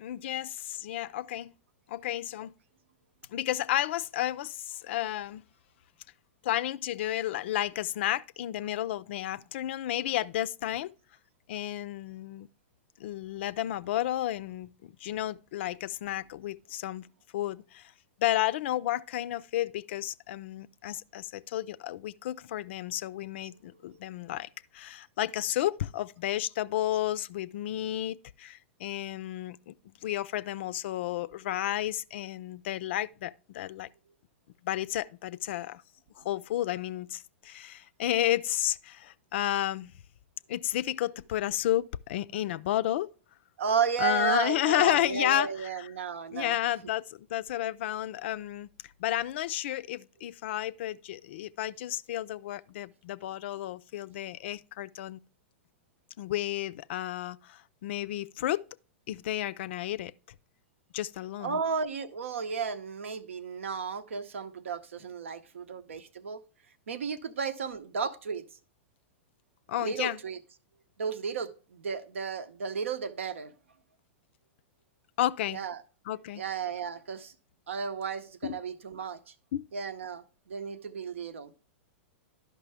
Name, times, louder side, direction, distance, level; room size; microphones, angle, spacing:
voice 1, 0.0-1.5 1.9-2.5 3.3-5.4 6.4-10.9 11.5-12.5 13.0-17.1 17.3-17.9 18.2-29.7 30.0-33.9 34.6-35.8 36.2-39.9 40.5-43.1 44.0-45.7 46.3-48.7 49.0-55.2 56.2-58.6 59.1-60.1 60.9-61.6 69.7-70.2 75.2-75.6 76.1-76.4 78.4-78.6 79.5-79.7, left 13 dB, 65° left, 0.4 m, -32 dB
voice 2, 23.4-24.0 43.6-46.9 61.4-66.4 66.9-68.4 69.8-70.4 71.0-73.5 75.5-75.8 76.3-77.3 77.7-79.3 79.7-81.5, right 6 dB, 80° right, 0.7 m, -33 dB
11.5 x 5.6 x 3.4 m
hypercardioid pair, 115°, 7 cm